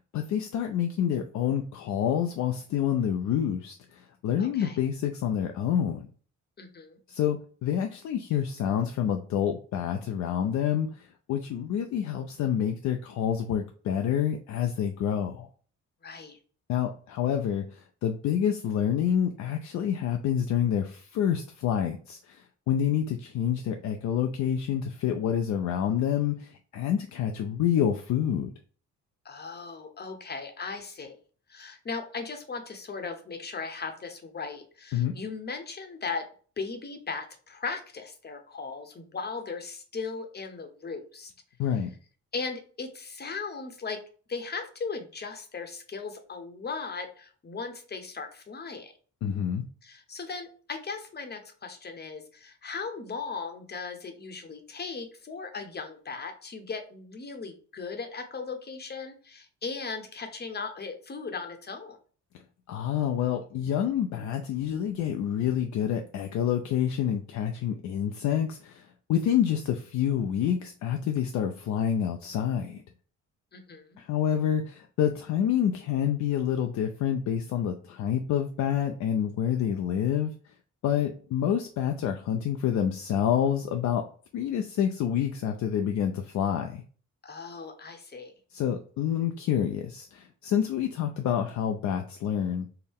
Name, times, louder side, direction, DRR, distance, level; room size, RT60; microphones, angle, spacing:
voice 1, 0.0-6.1 7.1-15.5 16.7-28.5 34.9-35.1 41.6-41.9 49.2-49.6 62.7-72.8 74.0-80.3 80.8-84.0 84.3-86.8 88.5-92.7, left 9 dB, 70° left, 4 dB, 0.5 m, -28 dB
voice 2, 4.4-4.8 6.6-7.0 16.0-16.4 29.2-31.1 31.5-36.3 36.6-41.3 42.3-44.0 44.3-48.9 49.8-62.0 73.5-74.0 87.2-88.3, left 4 dB, 35° left, 6 dB, 0.9 m, -37 dB
4.5 x 2.1 x 3.5 m, 0.41 s
cardioid pair, 90°, 30 cm